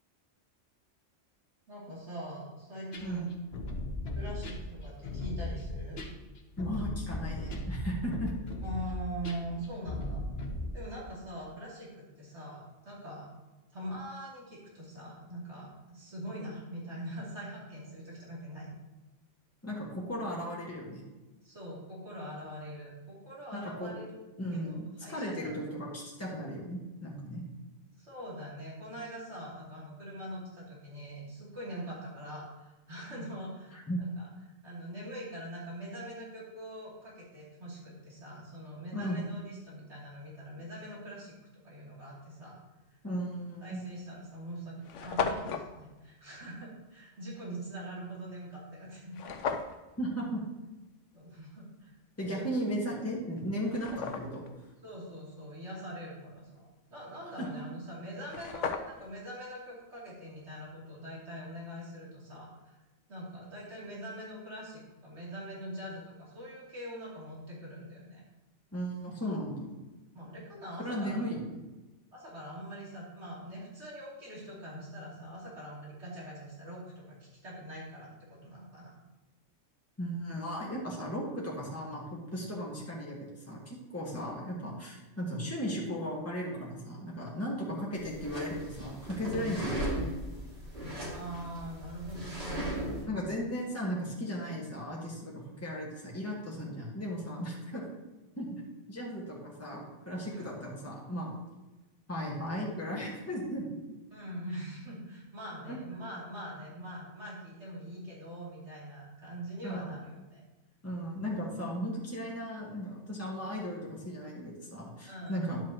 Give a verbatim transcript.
なんかさ、最近うん。クラシックとかって聞いたりする？まあ、聞かないね。ああー、そうなんだ。でもなんかさ、クラシックってさ、なんか、たまーに聞くとさ、なんか、すごいな、みたいな再発見するときとかってない？なんか心洗われるよね。そう、心洗われる。心なんかこ洗われるう、うけど、ん、疲れてる時とか聞きたくなるよね。なんかね。そうだね。この間さ、なんかあの、車乗ってた時に、すっごい眠かったから、あの、なんか、あの、眠いからなんか目覚めの曲をかけて欲しくってさ、その目覚めのうん。リストみたいなの見たら、目覚めのクラシックとかいうのがあってさ、う再ん。生したらさ、もうさ、まさかのさ、事故につながるほど眠かったよね。で、逆に目覚、え、眠くなったってこと？そうそうそう、癒されるからさ。な、なんだろうね、あのさ、目覚めの、なんか目覚めの曲かけてみたいなことを大体お願いするとさ、なんか大体目覚めのクラシックか目覚めのジャズとかそういう系をなんか持ってくるんだよね。うん、そうなんだ。まああれかな、それは朝から、眠いの？朝からあんまりさ、まあね、普通に起きる人からしたらさ、朝からあんまりガチャガチャしたロックとか聞きたくないからってことなのかな。うん、まあ、やっぱさ、ロックとかさ、まあ、ポップスとかもしかりだけどさ、結構さ、やっぱ、なんつうの、趣味趣向が分かれるからさ、なんか、なんとかかけてって言われるとさ、かけづらいんだよね。ああ、なるほどね。なんか全然さ、なんか好きじゃないさ、アーティストとかかけられてさ、イラッとすんじゃん。でもさ、なんかジャズとかさ、クラシックだったらさ、まあ、はいはいくらい。うん。まあね、まあまあね、まあまあ聞いてもいいけど、みたいな感じにはなるよね。うん、なんかさ、ほんと嫌いな、なんか私あんまアイドルとか好きじゃないんだけどさ、うん。なんか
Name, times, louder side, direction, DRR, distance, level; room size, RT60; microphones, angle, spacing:
voice 1, 1.7-3.3 4.1-6.0 8.6-10.2 10.7-13.3 13.7-18.7 21.4-24.1 24.5-25.5 28.0-34.3 34.6-41.3 41.6-42.6 43.6-49.3 51.1-51.9 52.3-52.5 54.8-56.6 56.9-62.8 63.1-68.2 70.1-71.2 72.1-78.9 91.1-92.9 100.3-100.5 104.1-110.4 115.0-115.4, right 1 dB, 70° right, -6 dB, 3.2 m, -43 dB
sound 1, 2.9-10.7, left 1 dB, 60° left, 1.2 m, -37 dB
voice 2, 6.6-8.3 19.6-21.0 23.5-23.9 24.4-27.4 33.7-34.0 38.9-39.2 43.0-43.8 50.0-50.4 52.2-54.4 57.4-57.5 68.7-69.8 70.8-71.4 80.0-90.1 92.9-97.9 98.4-98.6 98.9-101.4 102.1-103.7 105.7-105.8 109.6-109.9 110.8-115.6, equal, 10° left, -4 dB, 1.6 m, -36 dB
sound 2, 43.3-43.5 44.2-44.3 44.5-44.6 44.8-45.7 49.1-49.8 52.7-52.8 53.4-54.5 57.9-58.0 58.2-59.2, left 6 dB, 90° left, 1.0 m, -35 dB
sound 3, 88.0-93.0, right 1 dB, 50° right, 2.5 m, -37 dB
10.5 x 7.6 x 2.9 m, 1.1 s
omnidirectional pair, 1.2 m